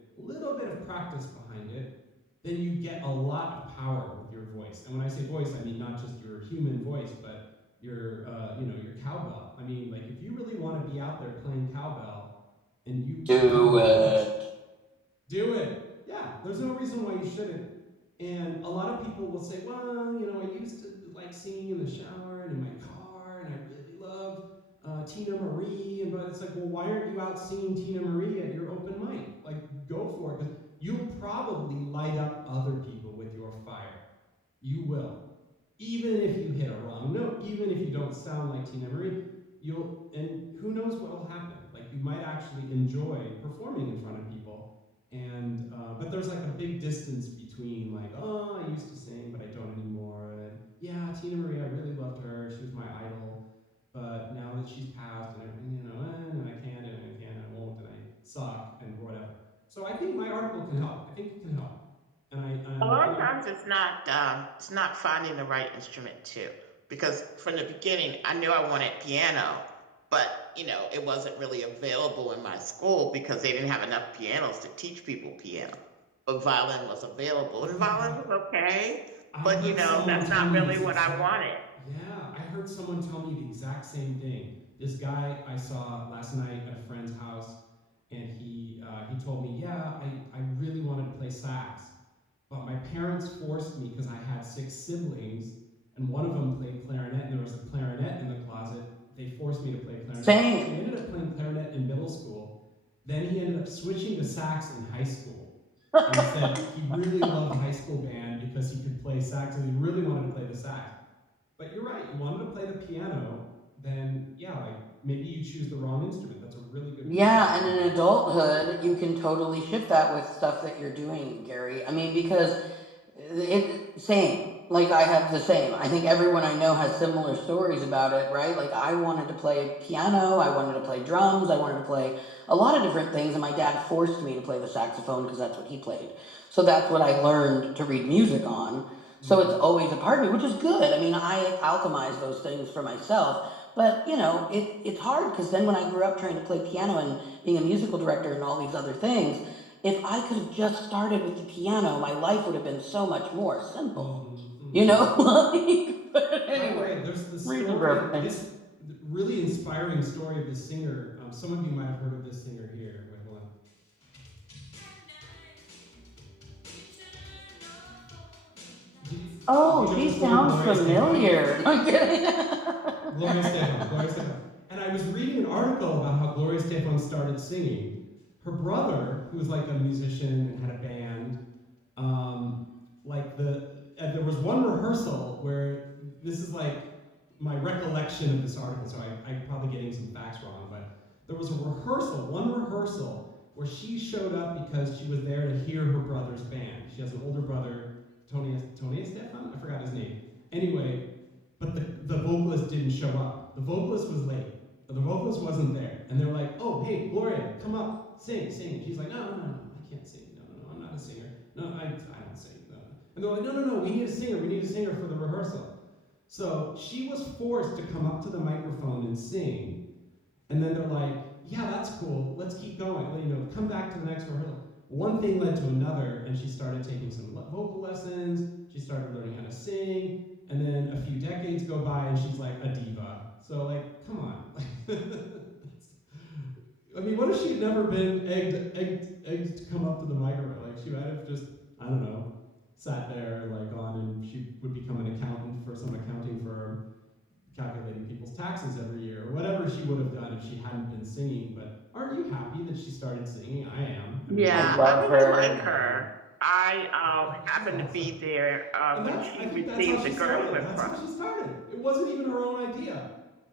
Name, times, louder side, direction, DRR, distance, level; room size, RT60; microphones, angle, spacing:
voice 1, 0.2-1.8 2.4-7.4 7.8-12.2 12.8-14.1 15.3-15.7 16.1-17.6 18.2-24.4 24.8-30.5 30.8-34.0 34.6-35.1 35.8-39.1 39.6-39.9 40.1-44.6 45.1-50.5 50.8-53.3 53.9-59.2 59.7-61.7 62.3-63.2 77.6-78.1 79.3-81.3 81.8-84.5 84.8-87.5 88.1-91.9 92.5-95.5 96.0-98.8 99.2-100.3 100.6-102.5 103.0-105.5 106.1-110.8 111.6-113.4 113.8-114.7 115.0-117.9 118.5-118.9 139.2-139.5 153.9-155.0 156.5-158.4 158.8-163.4 164.0-171.8 173.1-174.3 174.7-177.9 178.4-181.3 182.0-182.5 183.0-186.7 187.3-190.8 191.3-193.2 193.5-197.8 198.3-200.1 200.5-201.0 201.6-203.3 203.6-204.5 204.9-207.8 208.2-211.3 211.5-215.7 216.3-219.7 220.5-221.1 221.4-224.5 224.9-228.4 228.7-230.1 230.5-235.4 236.1-236.5 236.9-239.0 239.2-241.4 241.8-242.2 242.8-246.7 247.5-251.7 251.9-254.9 255.5-256.0 257.2-258.0 258.9-263.0, equal, 30° left, -4 dB, 2.9 m, -33 dB
voice 2, 13.3-14.3 100.2-100.7 105.9-106.2 106.5-106.7 117.0-122.8 123.2-154.2 154.7-157.0 157.5-158.3 169.5-173.3 254.5-255.6, right 1 dB, 5° right, -2 dB, 0.5 m, -25 dB
voice 3, 62.8-66.5 66.9-69.6 70.1-70.3 70.6-75.7 76.3-79.0 79.4-81.6 254.3-256.1 256.4-260.9, right 6 dB, 60° right, 6 dB, 0.5 m, -28 dB
10.0 x 7.0 x 2.6 m, 1.1 s
head